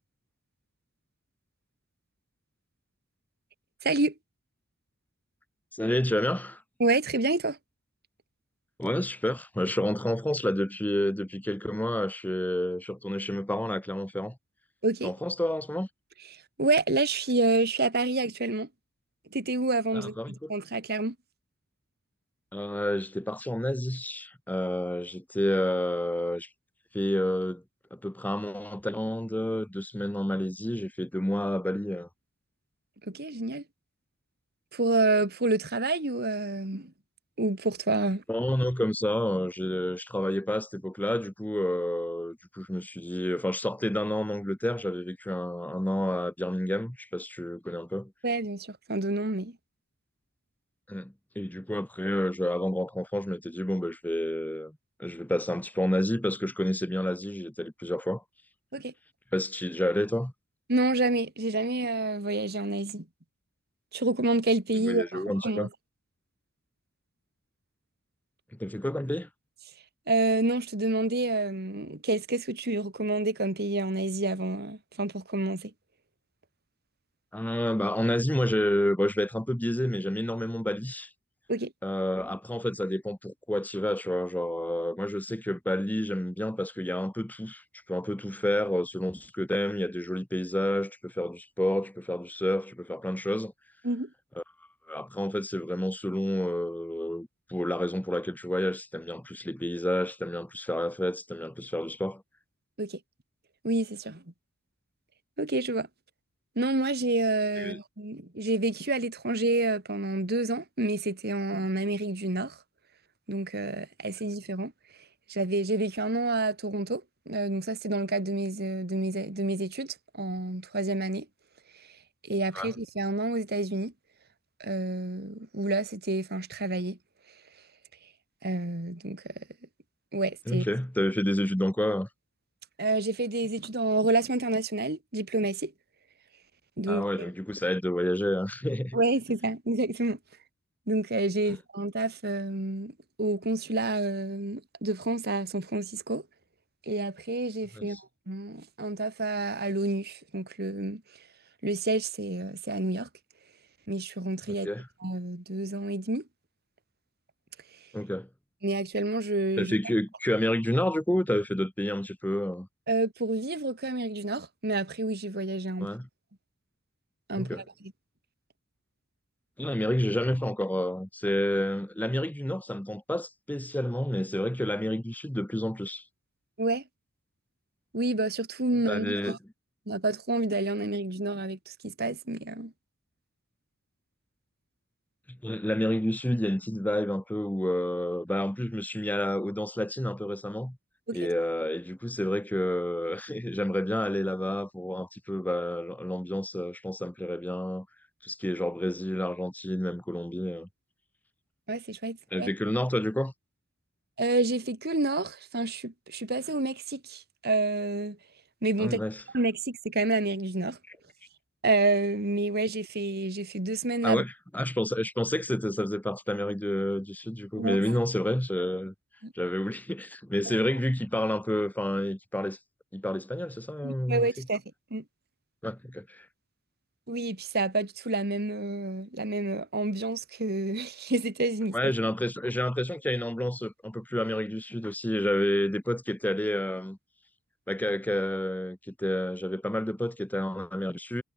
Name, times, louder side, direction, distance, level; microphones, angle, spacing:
voice 1, 3.8-4.1 6.8-7.6 14.8-15.1 16.6-18.7 19.3-20.2 20.5-21.1 33.0-33.6 34.7-36.9 37.4-38.2 48.2-49.5 58.7-58.9 60.7-63.0 63.9-65.7 70.1-75.7 81.5-81.7 93.8-94.1 102.8-103.0 103.6-104.2 105.4-105.9 106.6-112.6 113.3-114.7 115.3-121.3 122.3-123.9 124.6-127.0 128.4-129.4 130.1-130.6 132.8-135.7 136.8-137.0 138.9-140.2 140.9-142.9 143.2-146.2 146.9-151.0 151.6-153.1 153.9-154.7 155.0-156.2 158.6-159.7 162.9-165.9 167.3-167.6 176.6-176.8 177.9-179.4 179.9-182.7 191.1-191.2 201.7-202.5 204.2-208.2 208.6-209.0 209.3-210.8 211.6-214.2 217.6-217.8 219.2-219.3 223.8-224.6 224.9-225.0 227.1-231.8, right 2 dB, 50° right, 2.7 m, -28 dB
voice 2, 5.7-6.6 8.8-14.3 15.0-15.9 19.9-20.5 22.5-26.5 26.9-27.6 27.9-32.1 38.3-48.1 50.9-54.7 55.0-58.2 59.3-60.3 64.8-65.7 68.5-69.3 77.3-81.1 81.8-93.5 94.4-94.5 94.9-102.2 107.6-107.8 122.5-122.7 130.5-132.1 136.9-139.0 147.7-148.0 154.6-154.9 157.9-158.3 159.6-162.7 165.8-166.1 167.4-167.6 169.6-176.1 178.9-179.4 185.3-190.8 191.1-197.9 198.2-200.7 202.3-203.3 208.8-209.2 214.0-218.9 219.3-222.6 222.9-224.2 225.6-226.3 231.7-237.0 237.7-241.2, left 1 dB, 10° left, 1.1 m, -29 dB
head